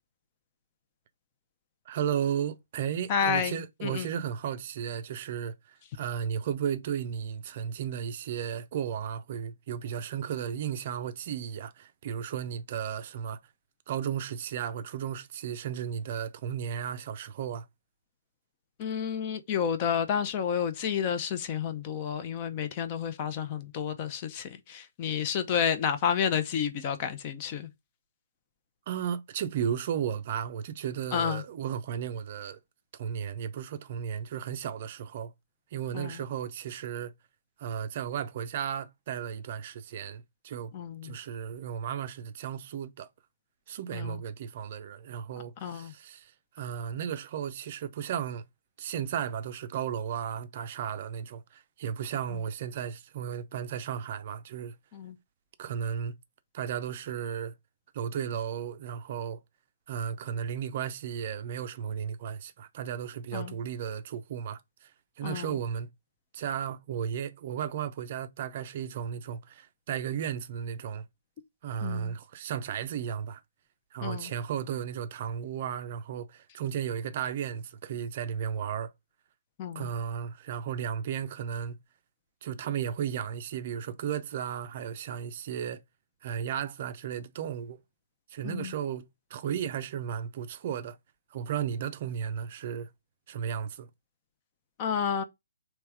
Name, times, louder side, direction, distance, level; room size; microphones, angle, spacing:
voice 1, 1.9-13.4 13.9-17.7 28.9-32.6 33.0-35.3 35.7-37.1 37.6-40.7 41.0-43.1 43.7-48.4 48.8-54.7 55.6-56.1 56.5-57.5 57.9-59.4 59.9-64.9 65.2-65.9 66.3-71.0 71.6-73.4 73.9-78.9 79.7-81.8 82.4-85.8 86.2-87.8 88.3-91.0 91.3-92.9 93.3-93.9, right 8 dB, 40° right, 0.4 m, -34 dB
voice 2, 3.1-4.1 18.8-27.7 31.1-31.4 35.9-36.2 40.7-41.1 43.9-44.2 45.6-45.9 52.3-52.4 54.9-55.2 63.3-63.6 65.2-65.6 71.8-72.2 74.0-74.3 79.6-79.9 88.4-88.7 94.8-95.2, left 7 dB, 30° left, 0.6 m, -30 dB
3.3 x 3.2 x 4.7 m
figure-of-eight pair, 135°, 0 cm